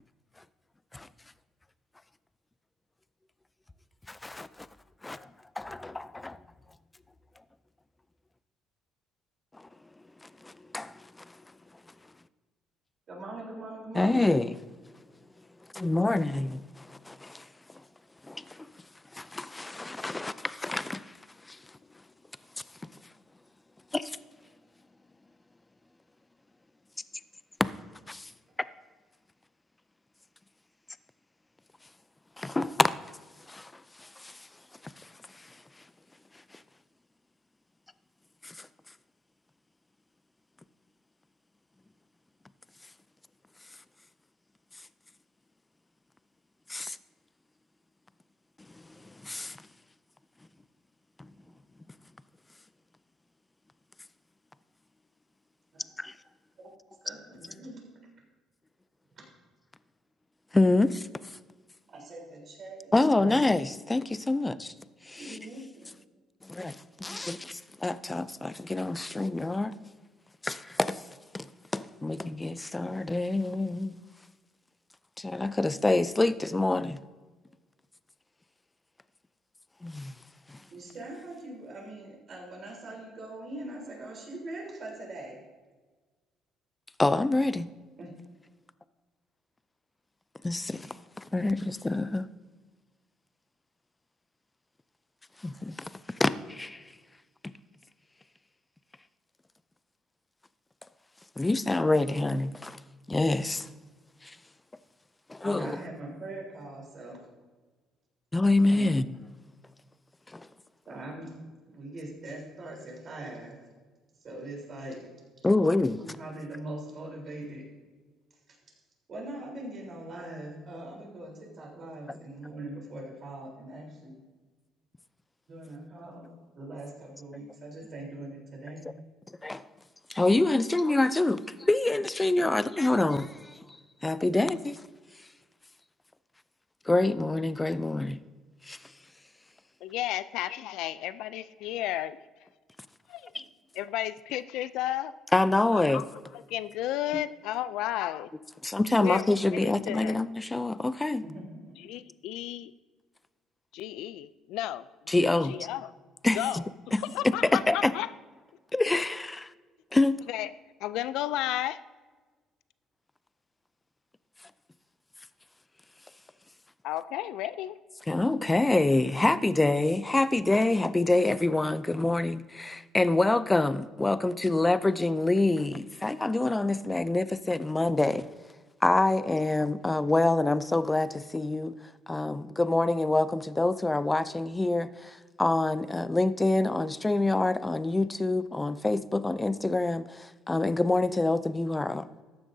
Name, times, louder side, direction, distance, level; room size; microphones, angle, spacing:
voice 1, 4.1-4.7 5.0-5.2 5.6-6.4 10.4-10.9 13.9-14.5 15.7-17.5 18.3-18.7 19.1-21.1 21.5-21.6 23.9-24.2 27.6-27.7 28.1-28.3 28.6-28.7 32.4-33.0 33.5-33.7 34.0-34.4 35.0-35.1 38.4-38.7 46.7-47.0 49.2-49.6 56.0-56.1 60.5-61.1 62.9-64.7 65.1-65.4 66.4-69.7 70.4-71.0 71.3-71.5 71.7-74.0 75.2-77.0 79.8-80.1 80.5-80.6 87.0-87.7 90.4-92.3 95.4-95.9 96.2-96.8 101.4-102.8 103.1-103.7 104.2-104.4 105.3-105.8 108.3-109.1 110.3-110.5 115.4-116.0 129.4-129.7 130.1-133.5 134.0-134.8 136.9-138.2 138.7-138.8 143.3-143.4 145.3-146.0 147.1-147.2 148.6-151.3 155.1-155.6 156.2-156.6 156.9-157.9 158.7-159.5 159.9-160.2 168.1-178.3 178.8-181.8 182.1-192.2, left 2 dB, 15° left, 0.4 m, -26 dB
voice 2, 13.1-14.2 55.7-55.9 56.6-56.7 57.0-57.9 61.9-63.5 65.2-66.0 80.7-85.4 88.0-88.1 105.4-107.3 108.7-108.9 110.9-111.3 111.7-113.6 114.2-115.0 116.0-117.6 119.1-124.2 125.5-128.8 134.3-134.4 151.2-151.8, right 1 dB, 45° right, 3.8 m, -42 dB
voice 3, 139.8-142.2 143.1-143.3 143.8-145.1 145.7-146.0 146.5-148.3 149.0-149.3 149.5-150.2 151.8-152.7 153.7-154.8 155.5-155.9 156.3-156.6 157.1-158.1 160.3-160.5 160.8-161.8 166.8-167.8, left 13 dB, 85° left, 0.4 m, -33 dB
13.5 x 9.9 x 2.7 m
cardioid pair, 115°, 0 cm